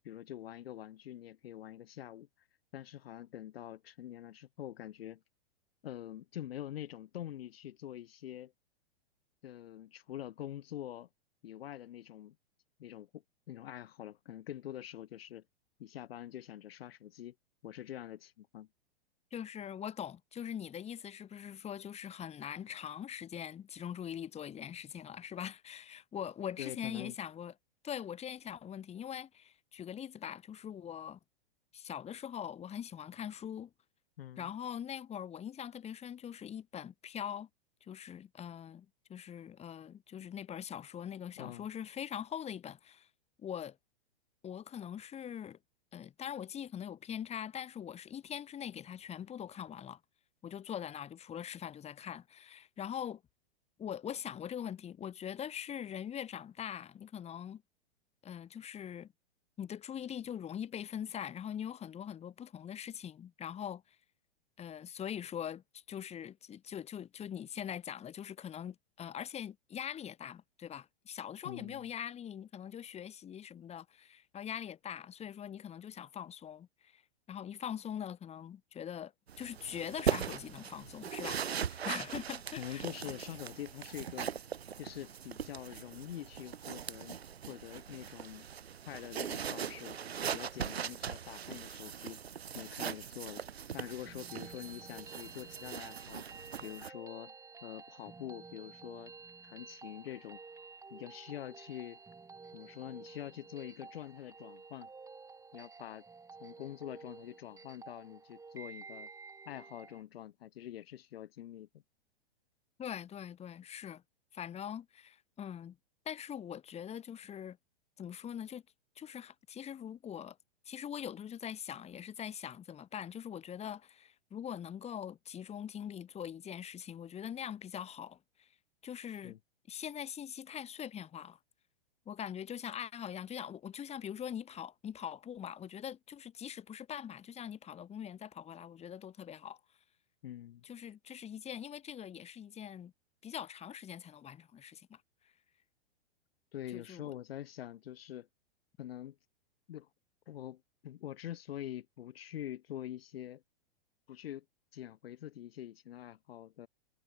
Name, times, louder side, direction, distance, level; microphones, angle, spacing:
voice 1, 0.0-2.5 2.7-5.2 5.8-8.5 9.4-11.1 11.4-12.4 12.8-15.4 15.8-17.3 17.6-18.7 26.6-27.1 34.2-34.5 41.4-41.7 71.4-71.9 82.6-84.3 84.8-87.2 87.5-88.5 88.9-90.0 90.3-92.2 92.5-93.4 93.7-96.3 96.6-97.3 97.6-99.1 99.4-100.4 100.9-102.0 102.5-104.9 105.5-106.0 106.4-109.1 109.5-111.8 129.2-129.4 140.2-140.6 146.5-148.3 148.8-149.2 149.7-149.9 150.3-153.4 154.1-154.4 154.7-156.7, left 12 dB, 70° left, 0.8 m, -45 dB
voice 2, 19.3-27.5 27.8-31.2 31.7-33.7 34.4-37.5 37.8-43.1 43.4-43.8 44.4-45.6 45.9-50.0 50.4-53.2 53.8-57.6 58.2-59.1 59.6-64.0 64.6-77.0 77.3-81.4 81.7-83.1 112.8-114.0 114.3-115.8 116.1-117.6 118.0-118.6 119.0-120.4 120.7-128.5 128.8-129.3 129.7-131.4 132.1-139.6 140.6-142.9 143.2-145.0 146.7-147.1, left 9 dB, 20° left, 2.2 m, -42 dB
sound 1, 79.3-96.9, right 8 dB, 85° right, 2.0 m, -40 dB
sound 2, 94.1-110.0, right 4 dB, 10° right, 2.1 m, -52 dB
hypercardioid pair, 115°, 31 cm